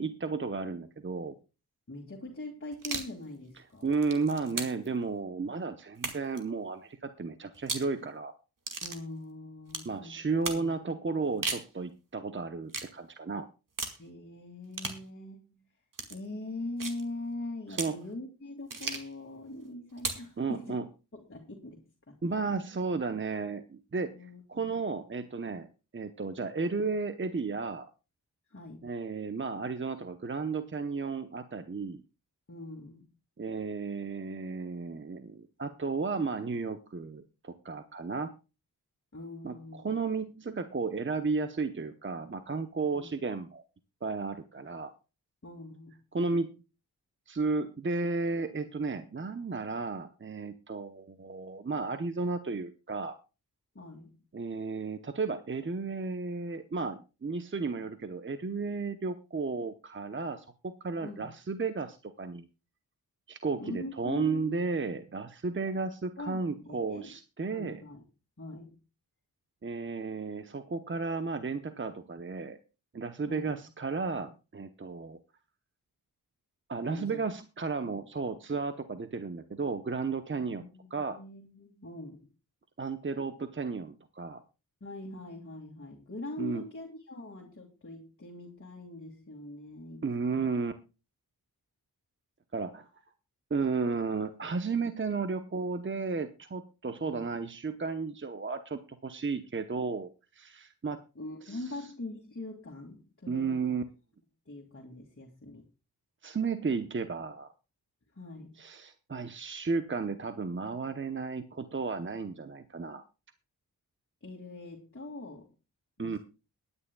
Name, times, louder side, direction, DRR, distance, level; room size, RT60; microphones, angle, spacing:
voice 1, 0.0-1.3 3.8-8.3 9.8-13.5 17.7-18.0 20.4-20.9 22.2-24.1 24.5-25.7 25.9-27.9 28.8-32.0 33.4-38.3 39.4-43.6 44.0-44.9 46.1-46.6 47.3-53.2 54.3-62.4 63.3-67.8 69.6-72.6 72.9-75.2 76.7-80.6 80.9-81.2 82.8-84.4 86.4-86.6 90.0-90.7 92.5-92.9 93.5-101.0 101.5-101.6 103.3-103.8 106.2-107.5 108.6-113.0 116.0-116.2, right 4 dB, 30° right, 9 dB, 0.9 m, -33 dB
voice 2, 1.9-3.9 8.8-10.2 10.5-10.8 14.0-15.6 16.1-20.9 21.1-22.5 24.1-24.8 28.5-28.9 32.5-33.1 39.1-39.9 42.9-43.1 45.4-46.0 53.7-54.2 61.0-61.3 63.6-64.6 66.2-67.1 67.5-68.1 68.4-68.8 73.3-73.5 76.8-77.2 80.4-82.3 84.8-90.5 97.0-97.3 101.1-103.7 104.5-105.7 108.1-108.5 114.2-115.5 116.0-116.2, left 2 dB, 35° left, -1 dB, 2.3 m, -43 dB
sound 1, 2.7-3.2 3.8-4.9 6.0-6.4 7.5-7.9 8.7-9.0 9.7-9.9 10.4-10.6 11.2-11.7 12.7-12.9 13.8-14.0 14.7-15.0 15.9-16.2 16.8-17.0 17.7-18.0 18.7-19.1 20.0-20.3, right 4 dB, 55° right, 2.1 m, -36 dB
22.0 x 9.8 x 2.3 m, 0.31 s
cardioid pair, 65°, 37 cm